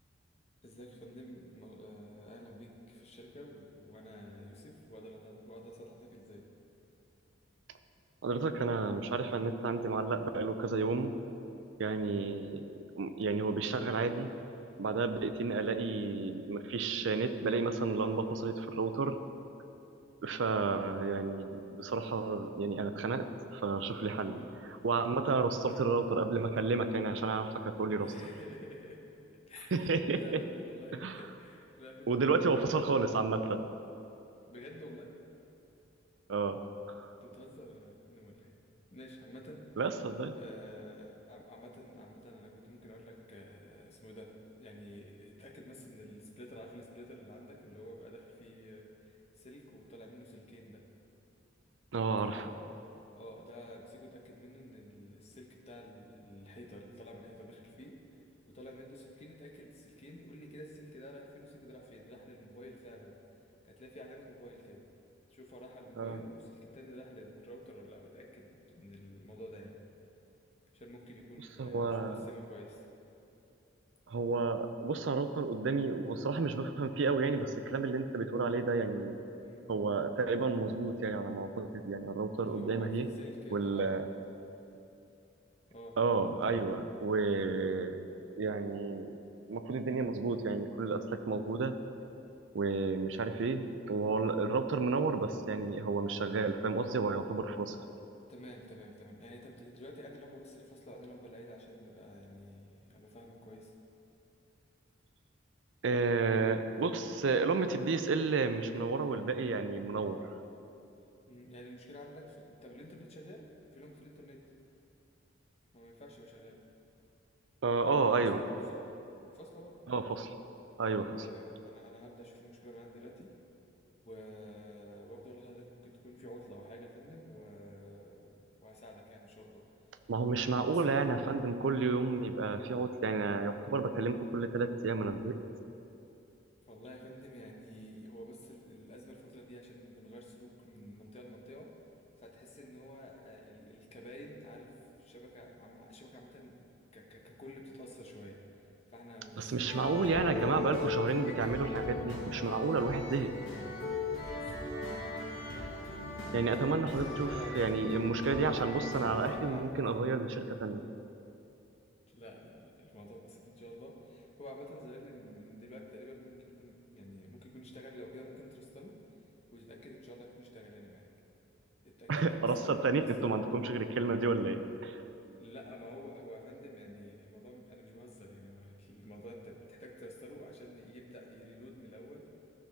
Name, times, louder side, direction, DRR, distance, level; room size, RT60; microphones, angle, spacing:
voice 1, 0.6-6.5 24.3-24.5 25.4-25.8 28.0-29.0 29.5-32.8 34.5-35.1 37.2-38.5 38.9-39.7 40.3-44.3 44.6-50.9 52.2-52.5 53.1-63.2 63.6-64.8 65.3-69.8 70.7-72.8 79.4-79.7 82.4-84.5 85.7-86.0 98.3-103.7 111.3-114.4 115.7-116.6 118.0-118.9 119.3-119.8 121.2-123.3 124.0-129.6 130.0-130.1 130.6-130.8 136.6-141.7 142.2-150.6 154.1-155.0 157.0-157.8 159.2-160.1 162.1-171.1 171.8-173.4 175.4-182.3, equal, 35° left, 0 dB, 0.9 m, -51 dB
voice 2, 8.2-11.1 11.8-14.3 14.8-19.2 20.2-23.3 23.5-28.1 29.7-30.2 31.0-31.2 32.1-33.7 36.3-36.6 37.0-37.1 39.8-40.4 51.9-52.5 66.0-66.2 71.6-72.2 74.1-79.2 79.7-83.1 83.5-84.1 86.0-88.0 88.4-89.2 89.5-91.7 92.5-97.8 105.8-110.2 117.6-118.4 119.9-120.3 120.8-121.3 130.1-135.4 149.4-153.3 156.3-160.8 172.1-175.0, right 4 dB, 75° right, 9 dB, 0.5 m, -31 dB
sound 1, 149.7-159.4, left 3 dB, 80° left, 1.6 m, -38 dB
13.0 x 6.0 x 3.5 m, 2.8 s
head